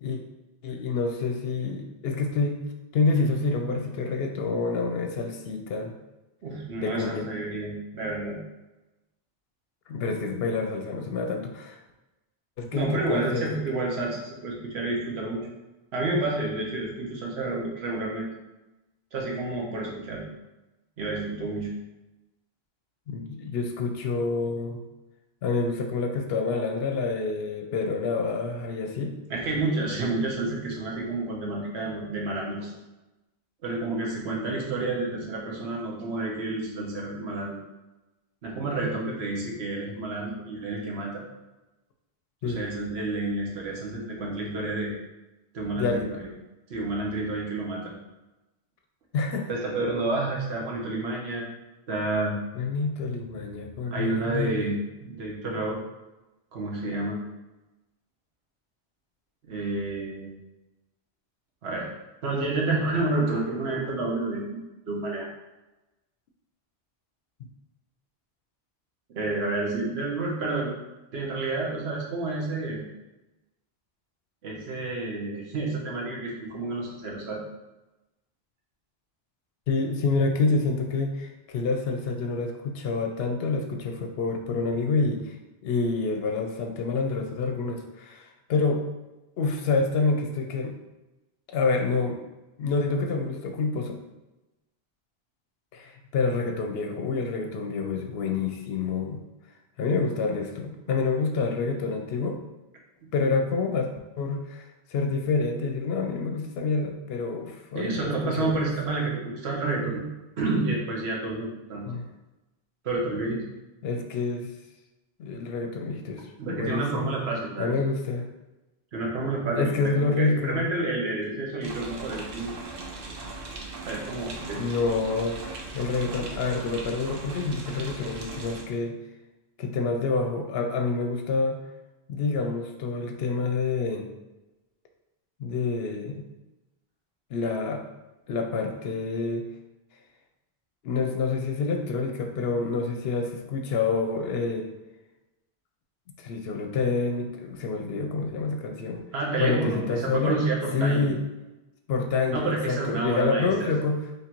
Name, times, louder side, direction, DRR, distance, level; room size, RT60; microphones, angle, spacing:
voice 1, 0.6-2.6 2.9-6.0 6.8-7.3 9.9-11.8 12.6-13.6 23.1-24.8 25.4-29.1 42.4-42.6 45.7-46.1 49.1-49.5 52.5-54.7 79.7-85.3 85.6-88.8 89.4-90.7 91.5-92.2 92.6-94.0 95.7-99.2 99.8-102.4 103.1-104.6 104.9-108.5 111.8-112.0 113.8-114.5 115.2-117.1 117.6-118.3 119.5-120.7 124.5-129.0 129.6-131.6 132.1-134.1 135.4-136.2 137.3-137.8 138.3-139.5 140.8-144.7 146.2-149.0 149.4-150.3 150.7-151.2 151.9-154.0, left 4 dB, 75° left, 4 dB, 0.8 m, -27 dB
voice 2, 6.4-8.4 12.7-15.4 15.9-18.3 19.1-20.3 21.0-21.7 29.3-32.7 33.6-37.6 38.4-41.2 42.4-44.9 45.5-46.3 46.7-48.0 49.5-51.5 51.9-52.4 53.9-55.8 56.5-57.2 59.4-60.3 61.6-61.9 62.2-64.6 64.9-65.3 69.1-70.7 71.1-72.8 74.4-77.4 107.7-110.0 110.4-111.9 112.8-113.4 116.4-117.7 118.9-122.5 123.9-124.6 149.1-151.1 152.3-153.7, right 2 dB, 80° right, -2 dB, 1.2 m, -29 dB
sound 1, 121.6-128.6, right 3 dB, 65° right, 0.8 m, -39 dB
3.2 x 2.5 x 4.4 m, 1.0 s
omnidirectional pair, 1.1 m